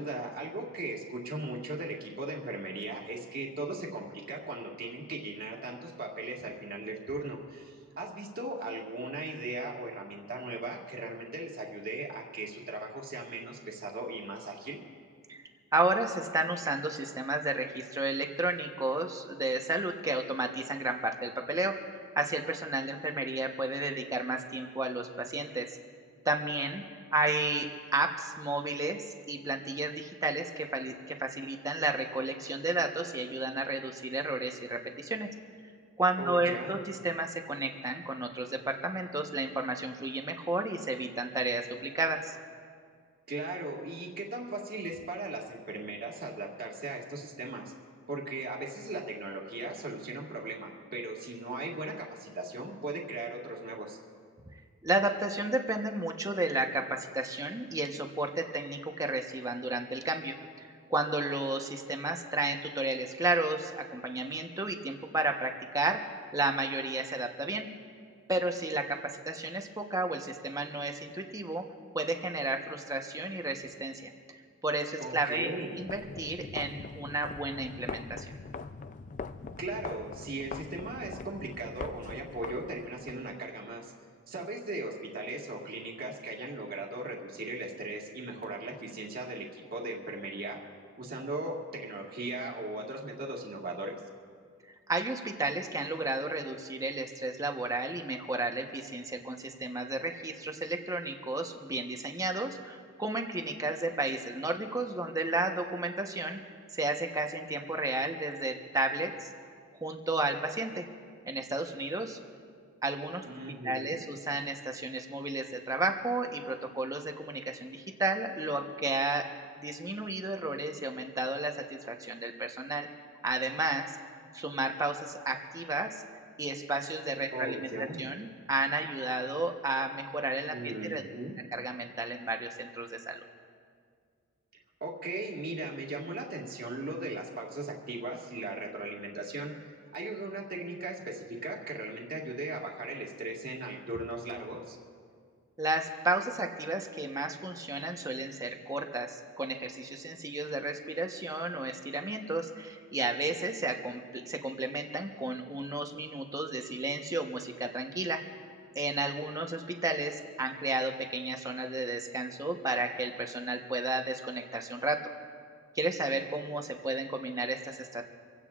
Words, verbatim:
Duda, algo que escucho mucho del equipo de enfermería es que todo se complica cuando tienen que llenar tantos papeles al final del turno. ¿Has visto alguna idea o herramienta nueva que realmente les ayude a que su trabajo sea menos pesado y más ágil? Ahora se están usando sistemas de registro electrónicos de salud que automatizan gran parte del papeleo. Así el personal de enfermería puede dedicar más tiempo a los pacientes. También hay apps móviles y plantillas digitales que, fali- que facilitan la recolección de datos y ayudan a reducir errores y repeticiones. Oh, Cuando ya. estos sistemas se conectan con otros departamentos, la información fluye mejor y se evitan tareas duplicadas. Claro, ¿y qué tan fácil es para las enfermeras adaptarse a estos sistemas? Porque a veces la tecnología soluciona un problema, pero si no hay buena capacitación, puede crear otros nuevos. La adaptación depende mucho de la capacitación y el soporte técnico que reciban durante el cambio. Cuando los sistemas traen tutoriales claros, acompañamiento y tiempo para practicar, la mayoría se adapta bien. Pero si la capacitación es poca o el sistema no es intuitivo, puede generar frustración y resistencia. Por eso es Ok. clave invertir en una buena implementación. Claro, si el sistema es complicado o no hay apoyo, termina siendo una carga más. ¿Sabes de hospitales o clínicas que hayan logrado reducir el estrés y mejorar la eficiencia del equipo de enfermería usando tecnología u otros métodos innovadores? Hay hospitales que han logrado reducir el estrés laboral y mejorar la eficiencia con sistemas de registros electrónicos bien diseñados, como en clínicas de países nórdicos, donde la documentación se hace casi en tiempo real desde tablets junto al paciente. En Estados Unidos, algunos Ujú. hospitales usan estaciones móviles de trabajo y protocolos de comunicación digital, lo que ha disminuido errores y aumentado la satisfacción del personal. Además, sumar pausas activas y espacios de Oh, ya. retroalimentación han ayudado a mejorar el ambiente y reducir Ujú. la carga mental en varios centros de salud. Ok, mira, me llamó la atención lo de las pausas activas y la retroalimentación. ¿Hay alguna técnica específica que realmente ayude a bajar el estrés en al- turnos largos? Las pausas activas que más funcionan suelen ser cortas, con ejercicios sencillos de respiración o estiramientos, y a veces se, acomple- se complementan con unos minutos de silencio o música tranquila. En algunos hospitales han creado pequeñas zonas de descanso para que el personal pueda desconectarse un rato. ¿Quieres saber cómo se pueden combinar estas estrategias?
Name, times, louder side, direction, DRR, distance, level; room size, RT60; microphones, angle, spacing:
voice 1, 0.0-14.8 36.2-36.8 43.3-47.6 48.1-54.0 75.0-75.8 79.6-83.9 84.3-90.6 91.0-94.0 113.2-114.0 127.3-128.1 130.5-131.3 134.8-144.8, right 2 dB, 45° right, -1 dB, 1.8 m, -38 dB
voice 2, 15.7-21.8 22.2-25.7 26.2-26.8 27.1-35.3 36.0-42.4 54.8-60.3 60.9-66.0 66.3-67.7 68.3-71.6 71.9-78.3 94.7-106.4 106.7-109.3 109.8-110.9 111.2-112.2 112.8-113.2 113.6-119.3 119.6-122.9 123.2-123.9 124.3-126.0 126.4-127.7 128.0-131.1 131.5-133.2 145.6-158.2 158.7-165.0 165.7-168.0, right 2 dB, 15° right, 4 dB, 1.0 m, -32 dB
sound 1, 75.8-83.2, left 4 dB, 40° left, 0.4 m, -42 dB
26.5 x 16.5 x 2.4 m, 2.1 s
head